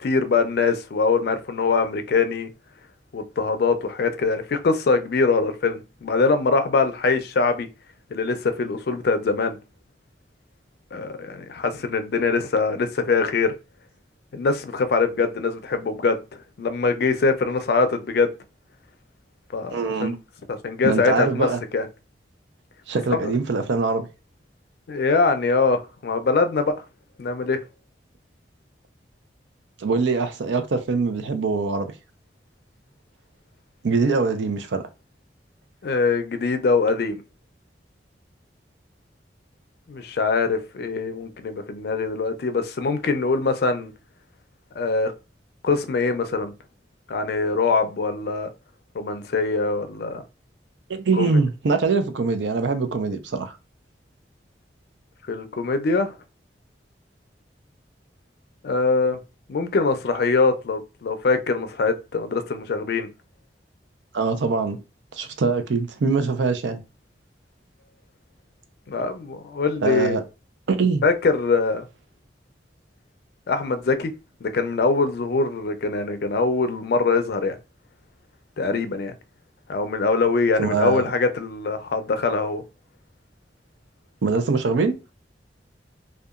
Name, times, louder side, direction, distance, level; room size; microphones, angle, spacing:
voice 1, 0.0-2.5 3.1-7.7 8.1-9.6 10.9-13.5 14.3-18.3 19.5-20.1 20.6-21.5 21.7-21.9 23.1-23.3 24.9-26.7 27.2-27.6 35.8-37.2 39.9-43.9 44.8-45.1 45.6-46.5 47.1-48.5 48.9-50.2 51.1-51.3 55.3-56.1 58.6-59.2 59.5-63.1 68.9-70.2 71.0-71.8 73.5-74.1 74.4-77.6 78.6-79.1 79.7-82.6, left 4 dB, 60° left, 0.4 m, -23 dB
voice 2, 19.7-20.2 20.8-21.6 22.9-24.1 29.8-31.9 33.8-34.8 50.9-53.6 64.1-64.8 65.1-66.8 69.8-70.2 70.7-71.0 80.6-81.1 84.2-84.9, right 4 dB, 85° right, 0.5 m, -23 dB
2.7 x 2.3 x 2.4 m
head